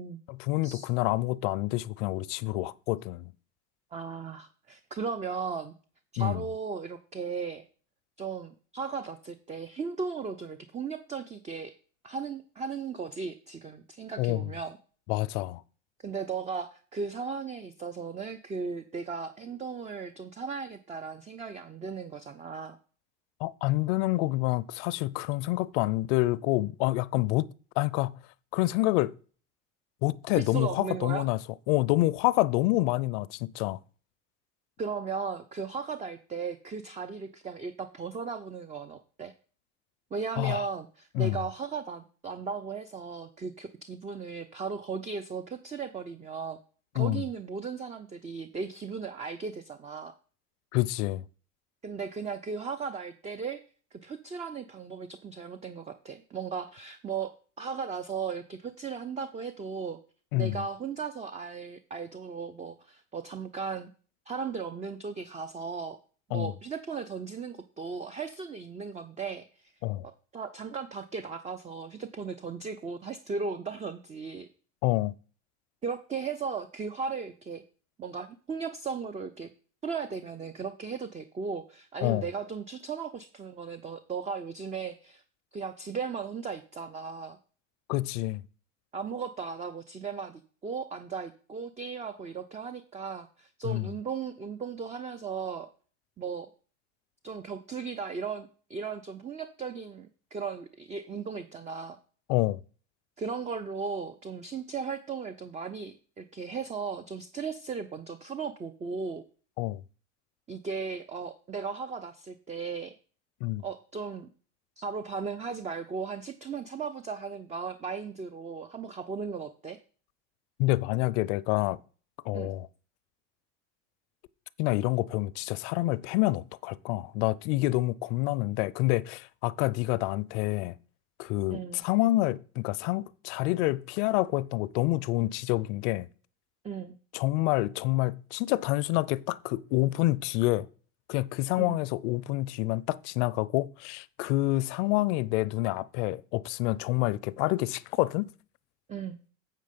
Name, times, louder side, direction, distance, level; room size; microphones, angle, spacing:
voice 1, 0.3-3.3 6.2-6.5 14.2-14.5 15.1-15.6 23.4-27.5 27.8-28.2 28.5-29.1 30.0-31.4 31.7-33.8 40.4-40.6 41.1-41.4 47.0-47.2 50.7-51.2 60.3-60.6 66.3-66.5 69.8-70.1 74.8-75.1 82.0-82.3 87.9-88.4 93.6-93.9 102.3-102.6 109.6-109.8 113.4-113.6 120.6-121.8 122.2-122.7 124.6-130.8 131.2-136.1 137.1-140.7 141.1-148.3, left 18 dB, 75° left, 0.5 m, -27 dB
voice 2, 3.9-5.7 6.1-7.6 8.2-11.7 12.0-14.8 16.0-22.8 30.3-31.3 34.8-39.3 40.1-46.6 46.9-50.1 51.8-53.6 53.9-60.0 60.3-63.9 64.3-66.0 66.3-69.7 70.0-74.5 75.8-77.6 78.0-79.5 79.8-85.2 85.5-87.4 88.9-95.7 96.2-96.5 97.2-102.0 103.2-109.2 110.5-113.0 113.6-114.3 114.8-119.8 122.3-122.5 131.5-131.8 136.6-137.0 141.6-141.8 148.9-149.2, right 5 dB, 20° right, 0.5 m, -36 dB
7.6 x 6.3 x 5.1 m
supercardioid pair, 95°, 36 cm